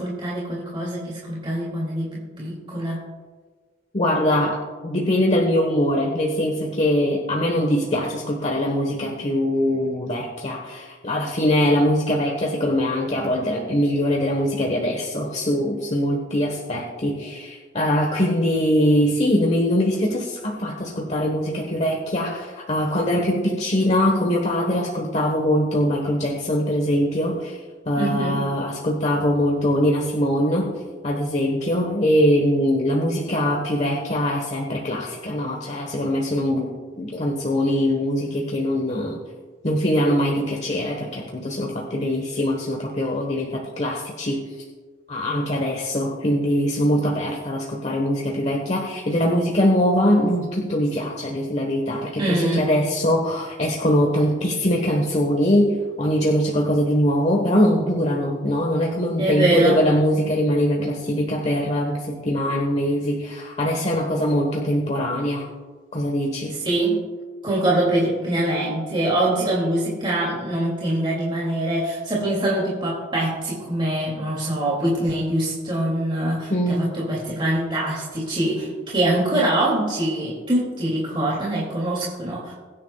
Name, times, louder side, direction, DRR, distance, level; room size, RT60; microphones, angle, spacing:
voice 1, 0.0-3.0 28.0-28.4 52.2-52.7 59.2-59.8 66.6-67.1 67.4-82.6, right 1 dB, 30° right, -5 dB, 2.5 m, -24 dB
voice 2, 3.9-27.6 27.8-30.7 31.0-39.2 39.6-44.6 45.1-65.5 65.9-66.6 76.5-77.0, equal, 35° left, 0 dB, 1.2 m, -22 dB
22.0 x 9.7 x 2.3 m, 1.4 s
head